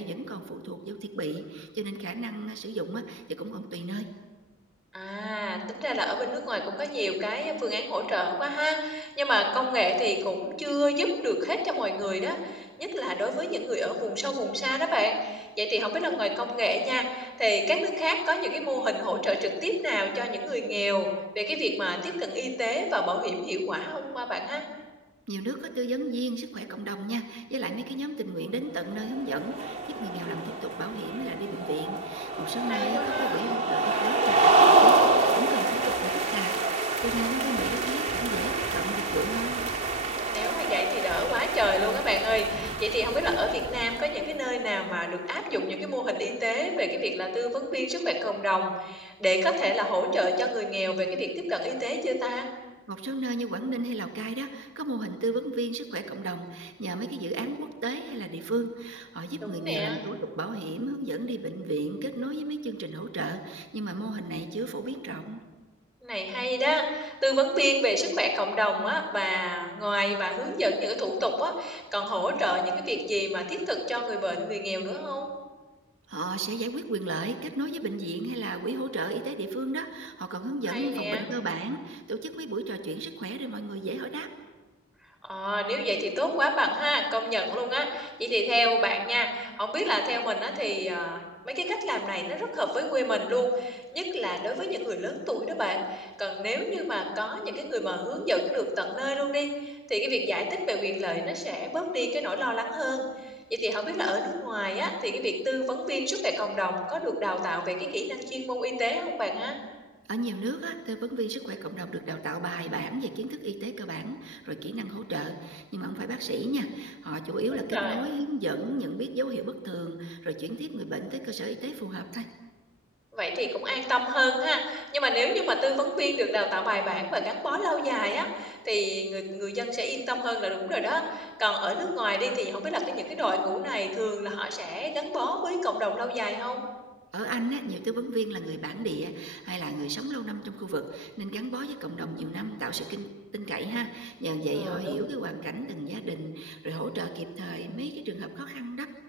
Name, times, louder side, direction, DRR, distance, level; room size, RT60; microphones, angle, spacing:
voice 1, 0.0-4.1 25.3-39.6 52.9-65.4 76.1-84.3 110.1-122.3 137.1-148.9, right 2 dB, 65° right, 5 dB, 2.1 m, -33 dB
voice 2, 4.9-21.1 21.3-24.6 32.7-33.3 40.3-52.5 59.4-60.0 66.0-75.3 80.7-81.2 85.2-109.6 117.5-117.9 123.1-136.6 144.5-145.0, equal, ahead, 4 dB, 5.1 m, -29 dB
Football-crowd-near-miss-from-freekick, 28.9-44.6, right 3 dB, 35° right, 3.3 m, -26 dB
27.0 x 27.0 x 7.5 m, 1.2 s
head